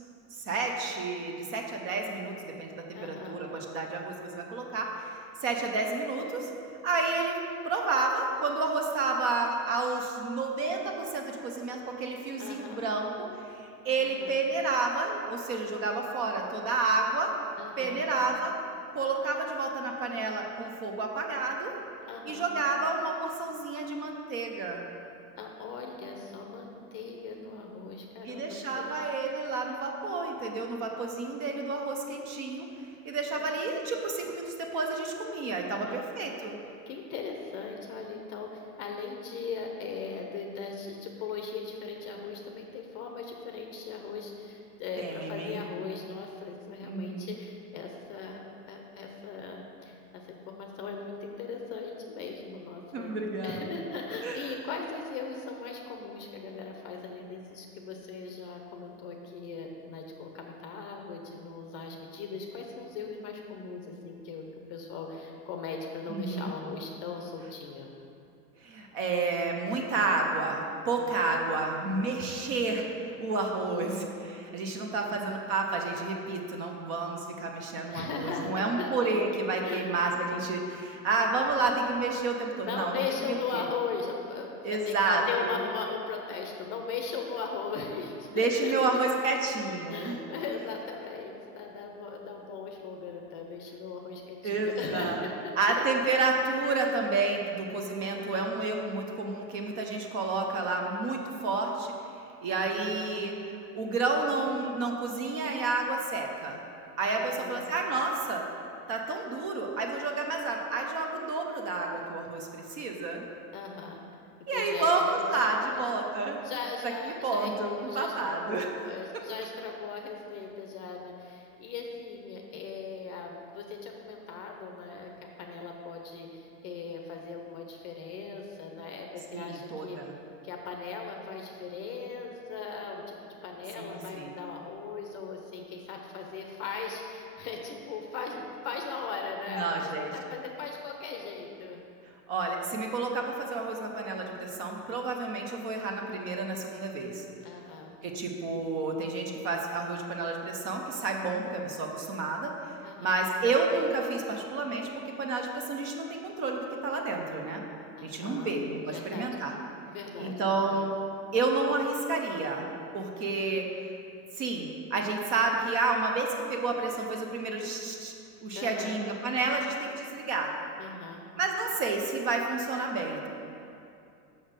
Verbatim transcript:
sete, de sete a dez minutos, depende da temperatura, a quantidade de arroz que você vai colocar, sete a dez minutos. Aí ele provava, quando o arroz estava aos noventa por cento de cozimento com aquele fiozinho uhum. branco, ele peneirava, ou seja, jogava fora toda a água, uhum. peneirava, colocava de volta na panela com fogo apagado uhum. e jogava uma porçãozinha de manteiga. Olha só, manteiga no arroz, cara. E deixava ele lá no vapor, entendeu? No vaporzinho dele do arroz quentinho. E deixava ali, tipo, cinco minutos depois a gente comia. E tava perfeito. Que interessante, olha, então, além de, é, das tipologias diferentes de arroz, também tem formas diferentes de arroz, é, para fazer arroz. Nossa, isso realmente, essa, essa, essa informação é muito interessante mesmo. Nossa. Obrigada. E quais os erros são mais comuns que a galera faz, além desses que você já comentou aqui, né, de colocar muita água, de não usar as medidas? Quais são os erros mais comuns, assim, que o, que o pessoal comete para não deixar o arroz tão soltinho? É, muita água, pouca água, mexer o arroz. A gente não tá fazendo papo, a gente, repito, não vamos ficar mexendo o arroz. Não é um purê que vai queimar, se a gente... Ah, vamos lá, tem que mexer o tempo todo. Não, não mexa no arroz. Exato. Tem um protesto, não mexa no arroz. Deixa o meu arroz quietinho. Exatamente, dá um bom slogan, tá? Deixa o arroz quietinho. Exato. A temperatura também do cozimento é um erro muito comum, porque muita gente coloca lá muito forte e aí o grão não, não cozinha e a água seca. Aí a pessoa fala assim, ai nossa, tá tão duro, aí vou jogar mais água. Aí joga o dobro da água que o arroz precisa. Uhum. E aí vamos lá, de volta. Já, já, aqui ponto, um babado. Já estragou a receita, já, né? E assim, é, você tinha comentado, né, que a panela pode é, fazer alguma diferença, né? Você sim, acha que, que a panela faz diferença, o tipo de panela sim, vai sim. mudar o arroz, ou assim, quem sabe fazer faz, é, tipo, faz, faz na hora, né? Não, gente. Fazer faz de qualquer jeito. Olha, se me colocar para fazer o arroz na panela de pressão, provavelmente eu vou errar na primeira e na segunda vez. Uhum. Porque, tipo, tem gente que faz arroz de panela de pressão, que sai bom, porque a pessoa é acostumada. Uhum. Mas eu nunca fiz particularmente, porque panela de pressão a gente não tem controle do que está lá dentro, né? A gente não vê, não pode experimentar. Verdade. Então, eu não arriscaria, porque, sim, a gente sabe que, ah, uma vez que pegou a pressão, fez o primeiro o chiadinho na panela, a gente tem que desligar. Mas não sei se vai funcionar bem.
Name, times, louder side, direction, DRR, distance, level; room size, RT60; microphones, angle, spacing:
voice 1, 0.3-6.5 6.8-7.4 7.6-13.1 13.4-17.3 17.8-18.5 18.9-21.7 22.2-24.8 28.2-32.7 33.0-36.6 45.0-45.6 46.8-47.3 52.9-53.7 54.2-54.6 66.1-66.5 68.6-83.6 84.6-85.6 88.3-90.2 94.4-95.2 95.6-101.9 102.4-106.6 107.0-108.4 108.9-113.2 114.5-116.4 117.0-118.9 129.3-130.2 133.8-134.4 139.5-140.1 142.3-147.2 148.0-152.7 153.0-154.9 155.2-157.6 158.0-159.5 160.2-161.0 161.3-163.9 164.4-168.1 168.4-170.5 171.4-173.3, right 3 dB, 35° right, 2 dB, 0.9 m, -30 dB
voice 2, 2.9-3.4 12.4-12.8 14.0-14.4 17.6-18.1 22.1-22.5 25.4-29.1 35.7-36.0 36.9-48.4 48.7-53.1 53.4-67.9 71.0-71.4 73.6-74.1 75.0-75.4 77.9-79.1 79.6-79.9 82.6-89.0 89.9-95.8 98.0-98.5 100.1-100.7 102.5-103.1 107.2-107.6 113.5-114.0 114.5-115.8 116.4-130.0 130.4-133.2 133.4-141.8 147.4-148.0 152.8-153.2 158.0-158.6 158.9-159.3 159.9-160.8 168.5-169.0 170.8-171.3, left 5 dB, 30° left, 2 dB, 0.7 m, -39 dB
6.5 x 5.7 x 6.5 m, 2.6 s
supercardioid pair, 145°, 49 cm